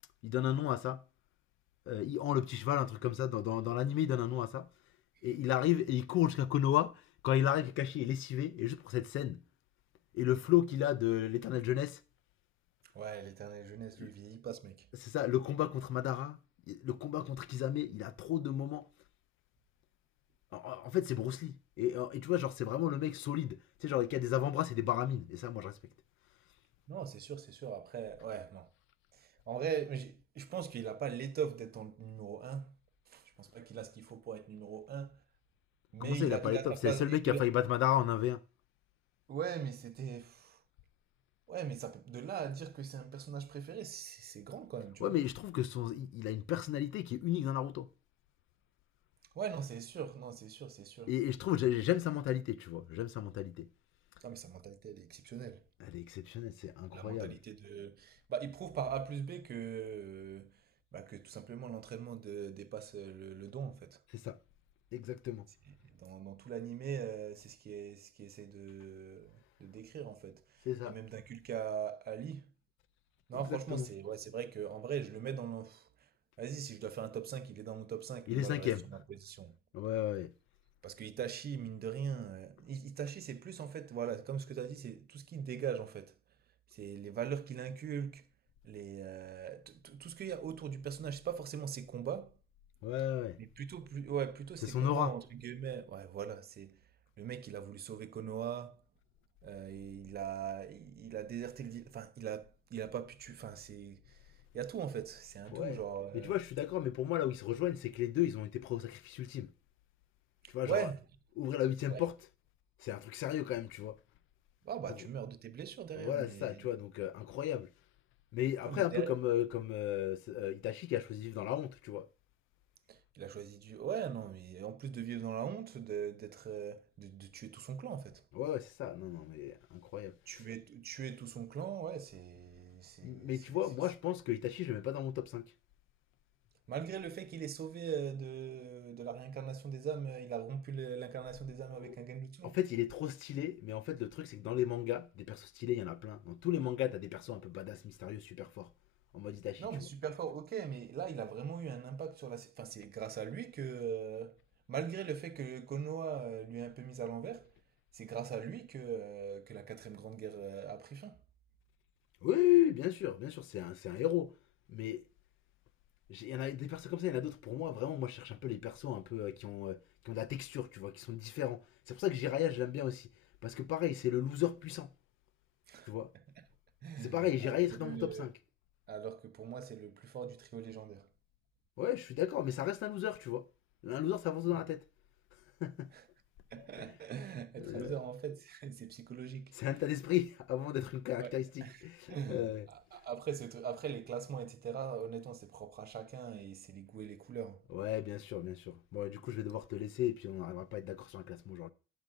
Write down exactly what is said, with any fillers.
Il donne un nom à ça. Euh, il hant le petit cheval, un truc comme ça. Dans, dans, dans l'anime, il donne un nom à ça. Et il arrive et il court jusqu'à Konoha. Quand il arrive, Kakashi est lessivé. Et juste pour cette scène. Et le flow qu'il a de l'éternelle jeunesse. Ouais, l'éternelle jeunesse, lui, il vieillit pas ce mec. C'est ça, le combat contre Madara. Le combat contre Kisame. Il a trop de moments. En, en fait, c'est Bruce Lee. Et, et tu vois, genre, c'est vraiment le mec solide. Tu sais, genre, qui a des avant-bras et des baramines. Et ça, moi, je respecte. Non, c'est sûr, c'est sûr. Après, ouais, non. En vrai, je pense qu'il n'a pas l'étoffe d'être en numéro un. Je pense pas qu'il a ce qu'il faut pour être numéro un. Mais Comment ça, il, il a, a pas l'étoffe? C'est le seul mec qui a failli battre Madara en un v un. Ouais, mais c'était... Ouais, mais ça peut... de là à dire que c'est un personnage préféré, c'est, c'est grand quand même. Tu ouais, vois. Mais je trouve que son... il a une personnalité qui est unique dans Naruto. Ouais, non, c'est sûr. Non, c'est sûr, c'est sûr. Et, et je trouve, j'aime sa mentalité, tu vois. J'aime sa mentalité. Non, mais sa mentalité, elle est exceptionnelle. Elle est exceptionnelle, c'est incroyable. La mentalité de... Bah, il prouve par A plus B que... Bah, que tout simplement l'entraînement de... dépasse le... le don, en fait. C'est ça, exactement. Dans, dans tout l'animé, euh, c'est ce qu'il est... ce qu'il essaie de... de décrire, en fait. C'est ça. Et même d'inculquer à Ali. Non, exactement. Franchement, c'est ouais, c'est vrai qu'en vrai, je le mets dans le... Vas-y, si je dois faire un top cinq, il est dans mon top cinq. Il est cinquième. Ouais, ouais. Parce que Itachi, mine de rien, Itachi, c'est plus en fait, voilà, comme ce que tu as dit, c'est tout ce qu'il dégage en fait. C'est les valeurs qu'il inculque, les, euh, tout ce qu'il y a autour du personnage. C'est pas forcément ses combats, ouais, ouais. mais plutôt, plus, ouais, plutôt c'est son aura. Entre guillemets. Ouais, voilà, c'est le mec, il a voulu sauver Konoha, euh, il, a, il a déserté le village, enfin, il a, il a pas pu tuer, enfin, c'est. Il y a tout en fait, c'est un ouais. tout genre. Mais tu vois, je suis d'accord, mais pour moi, là où ils se rejoignent, c'est que les deux, ils ont été prêts au sacrifice ultime. Tu vois, genre, ouais. ouvrir la huitième ouais. porte, c'est un truc sérieux quand même, tu vois. Ah bah, tu meurs de tes blessures derrière. Voilà, mais... c'est ça, tu vois, donc euh, incroyable. Mais après, un peu comme, euh, comme euh, Itachi qui a choisi de vivre dans la honte, tu vois. Il a choisi de vivre. Ouais, non, mais en plus de vivre dans la honte, de, d'être, de, de tuer tout son clan en fait. Ouais, ouais, c'est ça, non, non, mais incroyable. Tuer, tuer tout son clan, ouais, c'est. c'est mais tu c'est, vois, c'est... moi je pense que Itachi, je le mets pas dans mon top cinq. Malgré le fait qu'il ait sauvé de, de la réincarnation des âmes, il a rompu l'incarnation des âmes avec un Genjutsu. En fait, il est trop stylé, mais en fait, le truc, c'est que dans les mangas, des persos stylés, il y en a plein. Dans tous les mangas, t'as des persos un peu badass, mystérieux, super forts. En mode Itachi. Non, mais super fort, ok, mais là, il a vraiment eu un impact sur la... Enfin, c'est grâce à lui que... Malgré le fait que Konoha lui a un peu mis à l'envers, c'est grâce à lui que, que la quatrième grande guerre a pris fin. Oui, bien sûr, bien sûr, c'est un, c'est un héros. Mais... Il y en a des persos comme ça, il y en a d'autres. Pour moi, vraiment, moi je cherche un peu les persos un peu euh, qui, ont, euh, qui ont de la texture, tu vois, qui sont différents. C'est pour ça que Jiraiya, je l'aime bien aussi. Parce que pareil, c'est le loser puissant. Tu vois. C'est pareil, Jiraiya serait dans mon top cinq. Alors que pour moi, c'est le plus fort du trio légendaire. Ouais, je suis d'accord, mais ça reste un loser, tu vois. Un loser, ça avance dans la tête. Être un loser, en fait, c'est psychologique. C'est un état d'esprit avant d'être une caractéristique. euh... après, c'est... Après, les classements, et cetera, honnêtement, c'est propre à chacun et c'est les goûts et les couleurs. Ouais, bien sûr, bien sûr. Bon, du coup, je vais devoir te laisser et puis on n'arrivera pas à être d'accord sur un classement aujourd'hui.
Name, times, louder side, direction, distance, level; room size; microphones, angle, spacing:
voice 1, 0.2-1.0 1.9-4.7 5.2-9.4 10.1-12.0 14.0-14.1 15.0-16.4 16.7-18.9 20.5-25.8 36.0-38.4 45.0-47.9 51.1-53.7 55.8-57.4 64.2-64.4 64.9-65.5 70.7-71.0 73.5-73.8 78.3-78.8 79.7-80.3 92.8-93.4 94.7-95.1 105.5-105.8 106.1-109.5 110.5-110.8 111.4-112.1 112.8-114.0 116.0-117.7 118.3-122.1 128.4-130.1 133.0-135.5 141.8-141.9 142.4-148.7 149.1-149.9 162.2-164.3 164.7-165.0 166.1-169.8 170.1-171.6 171.9-173.1 173.4-174.9 175.9-176.1 177.0-178.3 181.8-183.4 183.8-184.8 185.6-185.9 186.6-186.7 187.6-187.9 189.5-192.7 197.7-201.7, left 13 dB, 85° left, 0.4 m, -34 dB
voice 2, 12.9-14.9 26.9-28.7 29.1-32.7 33.1-35.2 35.9-37.5 39.3-40.6 41.5-45.2 49.3-51.1 54.2-55.6 56.9-60.5 60.9-64.0 66.0-72.5 73.3-75.9 76.4-79.6 80.8-86.1 86.7-88.2 88.6-92.3 93.4-96.8 97.2-98.8 99.4-104.2 104.5-106.3 110.4-111.0 111.9-112.1 114.6-116.7 118.6-119.1 122.9-128.2 130.3-133.6 136.7-142.6 149.6-154.4 154.7-157.5 157.9-161.2 175.7-175.9 176.4-176.5 176.8-178.3 178.9-181.1 185.9-186.0 186.5-189.5 191.2-191.4 191.6-191.8 192.1-197.6, right 8 dB, 50° right, 0.6 m, -41 dB
11.0 x 5.4 x 2.5 m
cardioid pair, 90°, 20 cm